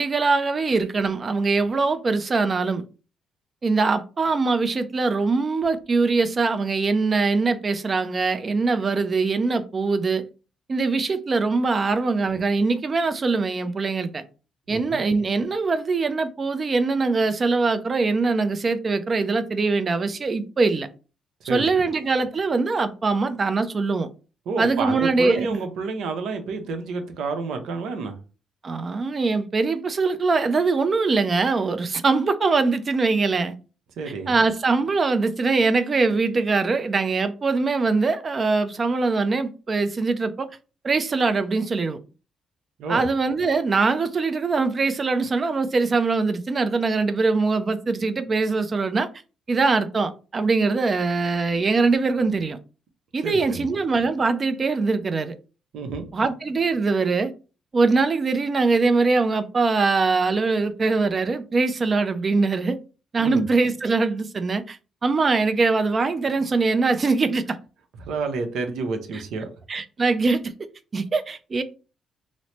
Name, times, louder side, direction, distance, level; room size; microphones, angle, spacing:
voice 1, 0.0-2.8 3.6-10.2 10.7-14.2 14.7-20.9 21.4-24.1 24.6-25.6 28.6-33.5 34.3-40.5 40.8-42.0 42.9-49.1 49.5-52.6 53.1-55.3 56.1-57.3 57.7-62.8 63.1-64.8 65.0-67.6 69.7-70.5 70.9-71.6, right 4 dB, 35° right, 0.4 m, -22 dB
voice 2, 14.7-15.0 21.5-21.6 24.5-28.1 34.0-34.3 42.8-43.1 53.2-53.7 55.7-56.1 63.2-63.4 68.0-69.5, right 4 dB, 80° right, 0.7 m, -29 dB
3.0 x 2.0 x 4.1 m
cardioid pair, 90°, 0 cm